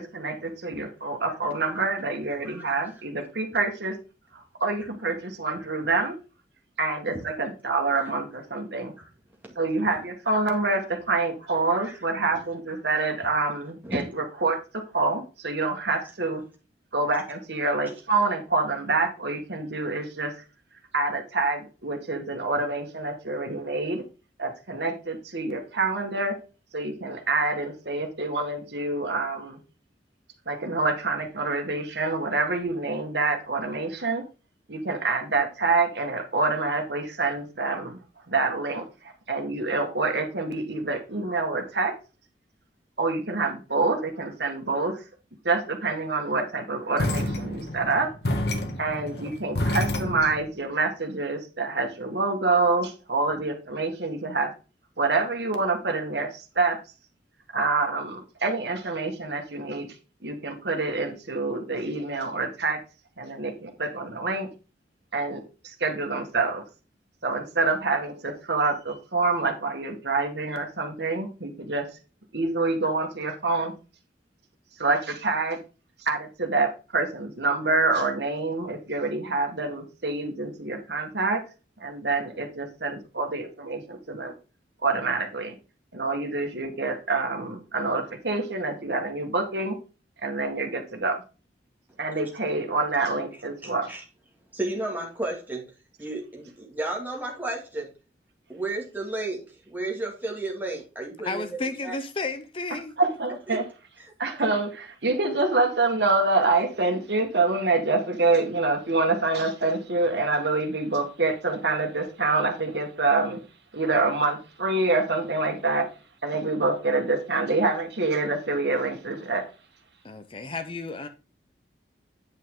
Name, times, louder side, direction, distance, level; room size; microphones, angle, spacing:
voice 1, 0.0-3.9 4.3-6.2 6.8-8.9 9.6-14.6 14.9-16.4 16.9-20.3 20.9-24.0 24.4-26.4 26.7-29.6 30.5-34.2 34.7-38.0 38.3-41.9 43.0-45.0 45.4-48.1 48.8-54.5 55.0-56.8 57.5-59.9 60.2-62.8 63.2-64.5 65.1-66.6 67.2-71.9 72.3-73.7 74.8-75.6 76.0-81.4 81.8-84.3 84.8-85.5 85.9-89.8 90.2-91.2 92.0-93.9 103.0-103.6 104.2-113.4 113.7-115.9 116.2-119.4, right 3 dB, 75° right, 1.7 m, -26 dB
sound 1, 47.0-50.5, left 1 dB, 70° left, 1.5 m, -29 dB
voice 2, 93.6-94.0 94.5-95.7 96.0-97.9 98.5-101.4 101.8-102.0 103.5-103.6 104.0-104.1, right 2 dB, 10° right, 2.2 m, -33 dB
voice 3, 101.2-102.9 120.0-121.1, left 3 dB, 30° left, 0.7 m, -32 dB
9.1 x 5.6 x 3.7 m
head